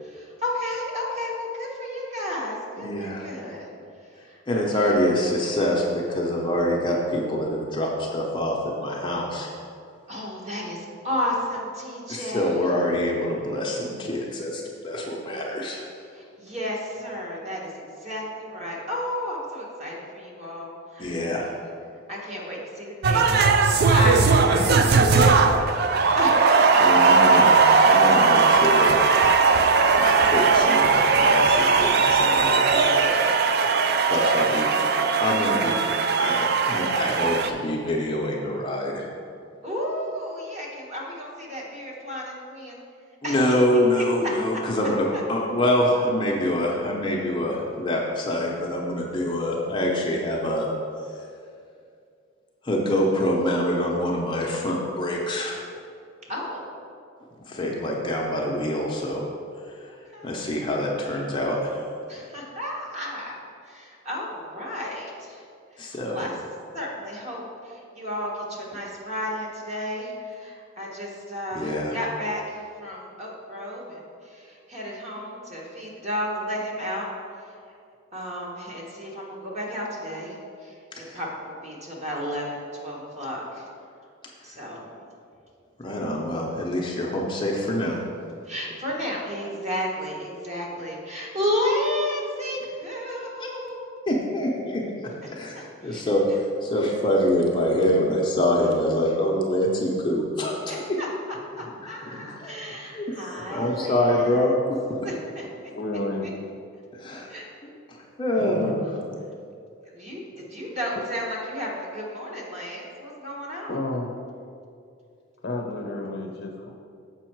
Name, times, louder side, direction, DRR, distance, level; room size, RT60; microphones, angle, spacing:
voice 1, 0.0-3.7 4.3-4.8 10.1-12.7 16.1-17.7 18.0-21.2 22.1-27.1 34.3-35.1 39.6-42.8 43.2-43.6 43.9-44.3 45.1-45.2 56.3-56.7 59.9-60.5 62.1-63.4 63.7-65.4 65.7-66.3 66.7-77.1 78.1-83.7 84.4-84.8 88.5-93.8 95.2-96.0 100.7-104.5 105.0-105.7 106.2-106.3 107.3-107.5 109.9-113.8, left 1 dB, 35° right, -3 dB, 1.4 m, -32 dB
voice 2, 2.8-3.4 4.2-9.5 12.1-15.9 21.0-21.5 26.8-28.9 30.0-33.2 34.1-34.7 35.0-35.8 36.2-39.1 43.2-50.7 51.0-51.3 52.6-55.6 57.4-59.2 59.7-59.9 60.2-61.9 65.8-66.3 71.5-72.0 80.9-81.2 85.8-88.0 93.4-93.5 94.1-101.0 102.0-102.6 102.9-104.8 106.9-108.7, left 1 dB, 25° left, -2 dB, 0.7 m, -25 dB
sound 1, 23.0-37.5, right 4 dB, 55° right, 0.4 m, -19 dB
voice 3, 105.7-106.3 108.4-109.2 113.7-114.1 115.4-116.7, left 2 dB, 55° left, 1 dB, 0.8 m, -31 dB
7.2 x 5.5 x 4.5 m, 2.4 s
head